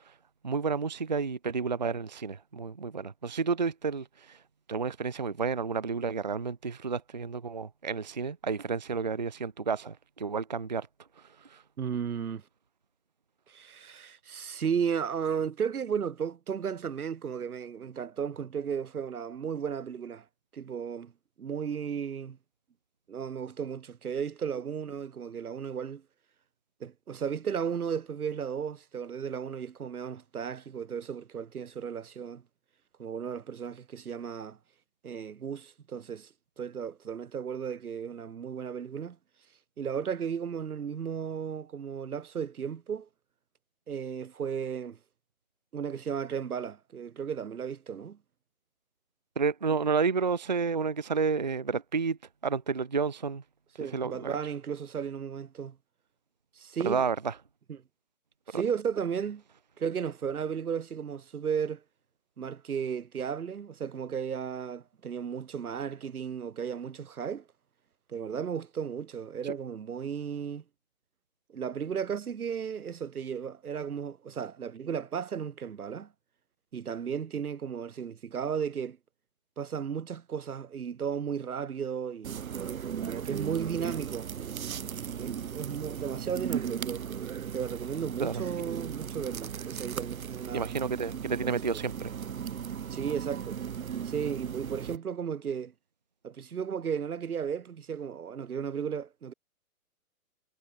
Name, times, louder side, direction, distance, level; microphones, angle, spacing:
voice 1, 0.4-4.4 4.7-10.9 11.4-11.6 49.4-52.2 52.4-53.4 53.8-54.4 56.8-57.4 58.5-58.6 69.4-69.5 88.2-88.4 90.5-92.1, right 5 dB, 30° right, 0.6 m, -31 dB
voice 2, 11.8-12.4 13.5-20.2 20.5-21.1 21.4-22.4 23.1-26.0 26.8-32.4 33.0-34.6 35.0-36.3 36.6-39.2 39.8-43.1 43.9-45.0 45.7-48.2 53.8-55.8 56.6-57.0 57.7-57.8 58.5-59.4 59.8-61.8 62.4-67.4 68.1-70.6 71.5-76.1 76.7-79.0 79.6-82.4 83.0-87.0 87.5-90.7 91.4-91.8 92.9-93.6 94.0-95.7 96.2-99.3, right 7 dB, 90° right, 2.1 m, -34 dB
sound 1, 82.2-95.0, right 8 dB, 70° right, 1.4 m, -37 dB
hypercardioid pair, 180°, 43 cm